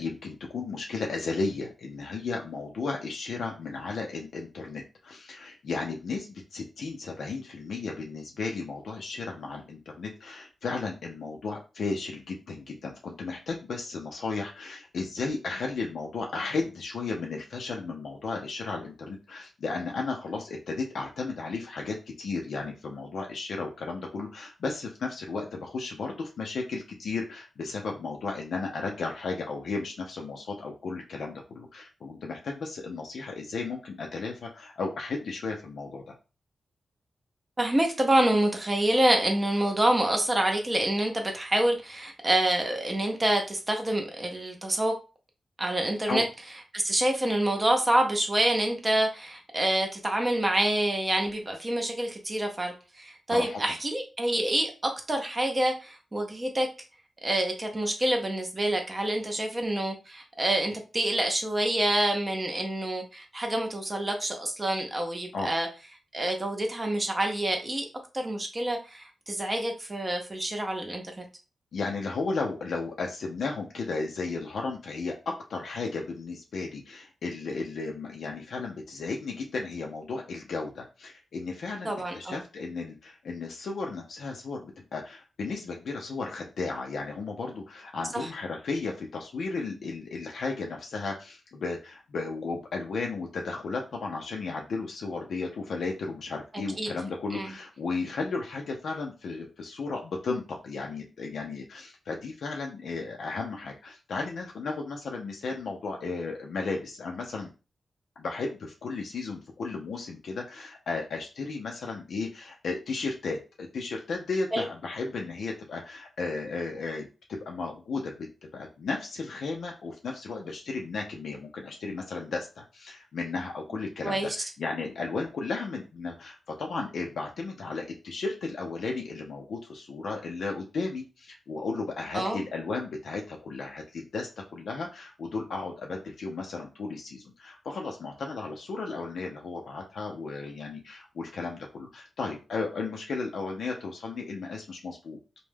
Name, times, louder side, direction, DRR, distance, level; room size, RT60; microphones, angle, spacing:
voice 1, 0.0-36.1 46.1-46.2 53.3-53.6 65.3-65.5 71.7-107.5 108.2-145.2, left 4 dB, 85° left, 1 dB, 0.4 m, -34 dB
voice 2, 37.6-44.9 45.6-46.2 46.7-56.7 57.2-65.7 66.1-67.9 68.1-71.2 81.8-82.4 88.1-88.3 96.5-96.9 97.3-97.5 114.5-114.6 124.0-124.4 132.1-132.4, right 1 dB, 25° right, 3 dB, 0.5 m, -27 dB
2.2 x 2.0 x 3.2 m, 0.32 s
wide cardioid pair, 125°, 0 cm